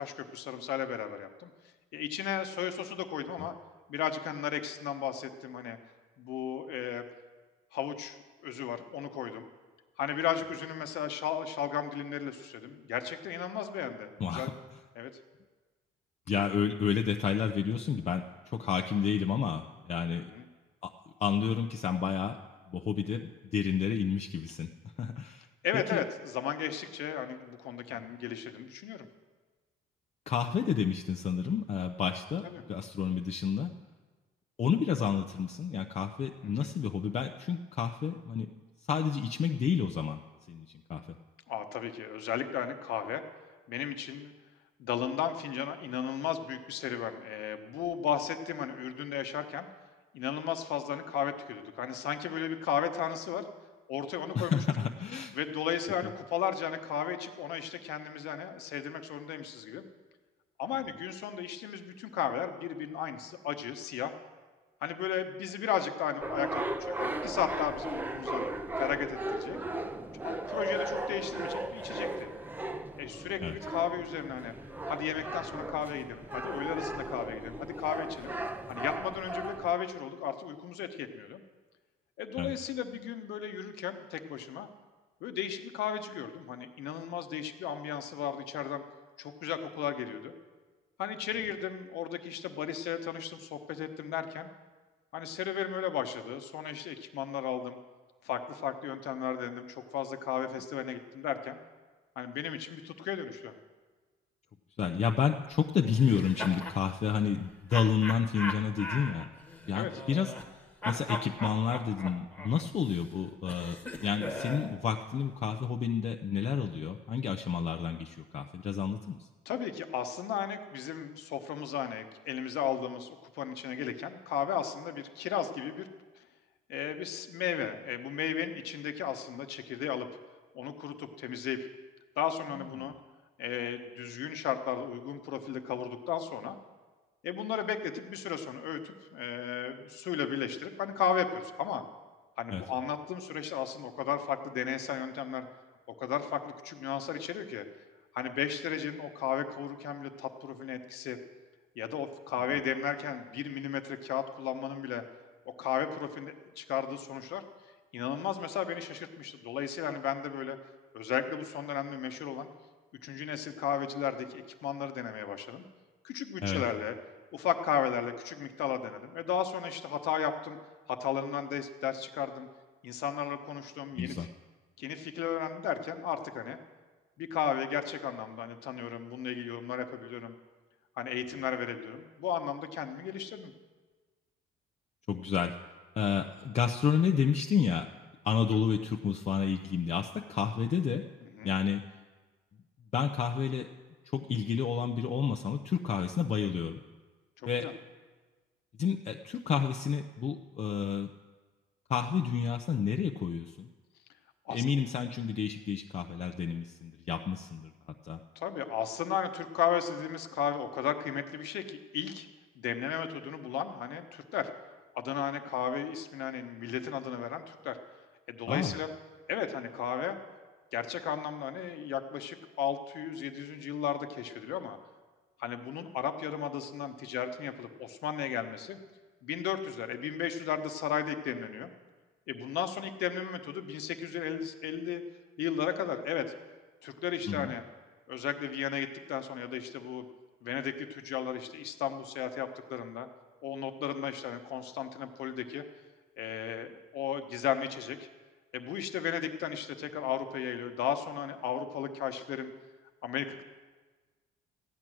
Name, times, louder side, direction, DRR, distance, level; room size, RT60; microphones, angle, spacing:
voice 1, 0.0-1.5 1.9-3.5 3.9-5.8 6.2-7.1 7.7-9.4 10.0-14.5 14.9-15.1 20.3-20.4 25.6-29.1 32.4-32.6 41.5-43.2 43.7-44.3 44.8-49.7 50.1-53.5 53.9-54.6 55.3-59.8 60.6-64.1 64.8-68.5 68.8-69.6 70.2-72.3 73.0-74.5 74.9-78.3 78.7-81.4 82.2-84.7 85.2-88.8 89.2-90.3 91.0-94.5 95.1-97.8 98.2-101.6 102.2-103.6 109.7-109.9 119.4-123.1 123.3-125.9 126.2-126.3 126.7-130.1 130.5-131.7 132.2-132.9 133.4-136.6 137.2-141.8 142.4-145.5 146.0-147.6 148.1-151.2 151.8-155.0 155.5-157.4 157.9-160.6 160.9-162.5 163.0-165.6 166.0-166.9 167.3-170.6 170.9-172.5 172.8-174.3 174.8-176.6 177.2-180.3 181.0-183.5 191.3-191.5 197.4-197.7 204.5-204.6 208.4-212.3 212.5-214.5 214.9-217.8 218.3-218.9 219.3-220.2 220.7-224.8 225.4-228.8 229.2-231.7 232.3-235.0 235.4-236.3 236.8-237.6 238.1-240.1 240.4-243.1 243.4-245.6 246.2-248.1 248.5-252.5 253.0-253.4, left 10 dB, 90° left, 7 dB, 1.0 m, -35 dB
voice 2, 14.2-14.5 16.3-20.3 20.8-20.9 21.2-22.4 22.7-24.7 25.0-25.4 25.9-26.0 30.3-33.7 34.6-38.5 38.9-40.2 40.5-41.1 54.3-55.3 56.0-56.1 73.4-73.6 82.4-82.5 104.8-109.3 109.7-110.3 110.8-119.3 132.8-132.9 142.5-142.6 166.4-166.6 174.0-174.3 185.1-185.6 186.0-187.9 188.2-191.1 191.4-191.9 192.9-193.7 194.1-196.8 197.5-197.7 198.8-201.1 201.9-203.7 204.5-207.7 208.0-208.2 218.5-218.7 237.3-237.5, left 7 dB, 40° left, 4 dB, 0.6 m, -30 dB
California Sea Lions - Monterey Bay, 66.2-79.7, right 1 dB, 10° right, 0.6 m, -37 dB
sound 1, 105.9-106.8 107.7-110.6 110.8-114.8, left 2 dB, 10° left, 1.3 m, -39 dB
15.0 x 9.1 x 6.2 m, 1.3 s
cardioid pair, 110°, 17 cm